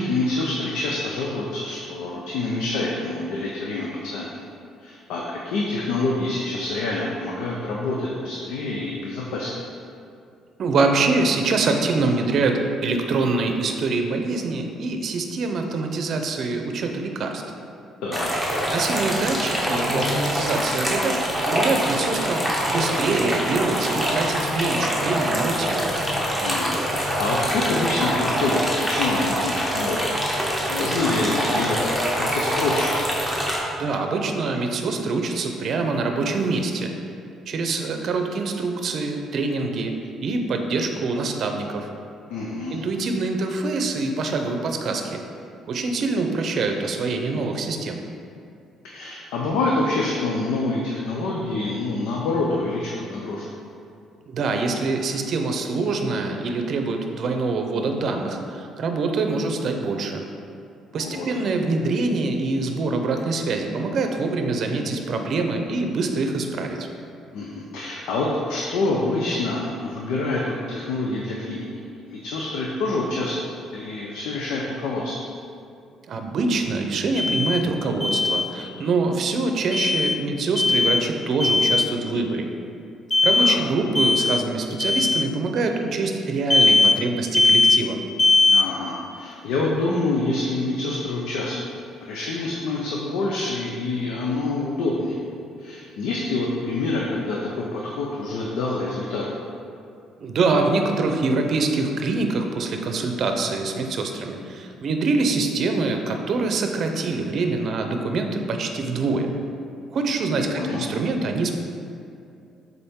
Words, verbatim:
Mi sustrikšes автобусов, что сильно мешает мне уделять время пациенту. А какие технологии сейчас реально помогают работать быстрее и безопаснее? Ну, вообще, сейчас активно внедряют электронные истории болезни и системы автоматизации учета лекарств. Так, Носимые датчики и автоматизация задач помогают медсестрам быстрее реагировать и тратить меньше времени на утилизацию. а как обычно происходит изучение новых технологий? Какие действия это проще? Да, обычно медсестры учатся прямо на рабочем месте, через э, короткие инструкции, тренинги и поддержку наставников. Мгм. Интуитивные интерфейсы и пошаговые подсказки очень сильно упрощают освоение новых систем. А бывает вообще, что новые технологии, ну, наоборот, увеличивают нагрузку? Да, если система сложная или требует двойного ввода данных, работы может стать больше. Вот. Постепенное внедрение и сбор обратной связи помогает вовремя заметить проблемы и быстро их исправить. Мгм. А вот что обычно выбирают технологии для клиники? Медсестры тоже участвуют или все решает руководство? Обычно решение принимает руководство, но все чаще медсестры и врачи тоже участвуют в выборе. Рабочие Так. группы с разными специалистами помогают учесть реальные потребности коллектива. А, я вот думаю, если медсестры участвуют, решение становится больше и оно удобнее. Есть ли вот примеры, когда такой подход уже дал результат? Да, в некоторых европейских клиниках после консультации с медсестрами внедрили системы, которые сократили время на документы почти вдвое. Хочешь узнать, какие инструменты они используют?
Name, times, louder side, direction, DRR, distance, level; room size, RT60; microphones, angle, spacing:
voice 1, 0.0-4.3 4.8-9.6 18.0-18.3 26.4-30.1 30.7-33.0 42.3-42.8 48.8-53.4 60.9-61.3 67.3-71.7 72.1-75.1 83.3-83.6 88.5-91.6 92.0-95.2 95.6-99.2 110.4-110.8, left 2 dB, 90° left, -3 dB, 0.6 m, -26 dB
voice 2, 10.6-17.4 18.7-25.9 33.7-36.9 37.5-39.9 40.2-41.9 42.7-45.2 45.7-48.0 54.3-60.2 60.9-66.9 76.1-82.5 83.2-88.0 100.2-109.3 109.9-111.5, right 3 dB, 50° right, 4 dB, 0.6 m, -25 dB
sound 1, 18.1-33.6, equal, 10° left, 1.0 m, -24 dB
sound 2, 19.5-20.8 22.0-22.2 22.9-24.1, left 3 dB, 60° left, 0.8 m, -42 dB
Alarm, 77.2-77.6 78.0-78.5 79.7-80.2 80.6-81.0 81.4-81.9 83.1-83.6 84.0-84.4 84.8-85.2 86.5-87.0 87.3-87.8 88.2-88.7, left 3 dB, 35° left, 0.6 m, -19 dB
6.9 x 4.0 x 3.7 m, 2.5 s
cardioid pair, 130°, 0 cm